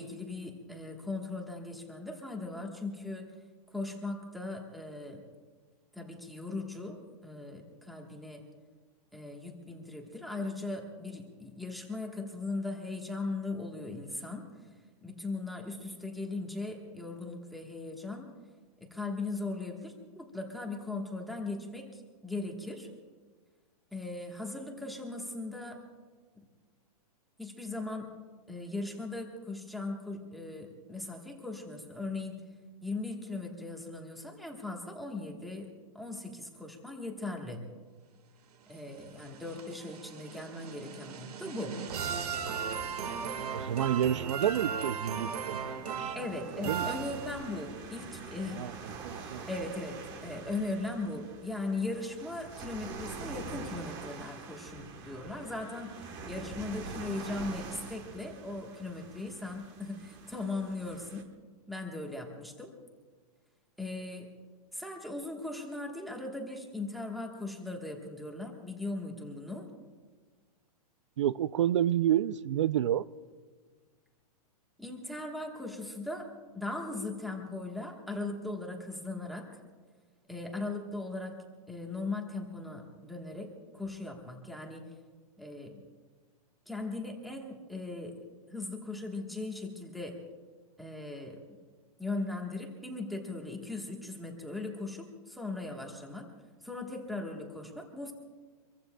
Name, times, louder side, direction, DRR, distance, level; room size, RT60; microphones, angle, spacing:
voice 1, 0.0-3.3 3.7-5.2 5.9-8.4 9.1-14.5 15.0-18.3 18.8-22.9 23.9-25.8 26.4-26.5 27.4-28.1 28.5-32.4 32.8-37.6 38.7-41.8 46.1-48.6 49.5-55.9 56.3-61.3 61.7-62.7 63.8-64.3 64.7-69.7 74.8-76.3 76.5-79.5 80.3-81.4 81.7-84.9 85.4-85.8 86.7-88.2 88.5-90.2 90.8-91.4 92.0-96.3 96.6-98.1, left 2 dB, ahead, 1 dB, 1.2 m, -38 dB
sound 1, 38.7-47.7, right 6 dB, 75° right, 1.7 m, -37 dB
sound 2, 41.9-61.2, right 4 dB, 20° right, 1.1 m, -46 dB
voice 2, 43.5-45.6 45.9-46.3 46.6-46.9 48.5-49.5 71.2-73.1, right 11 dB, 50° right, 18 dB, 0.4 m, -29 dB
25.5 x 23.0 x 2.2 m, 1.4 s
hypercardioid pair, 180°, 20 cm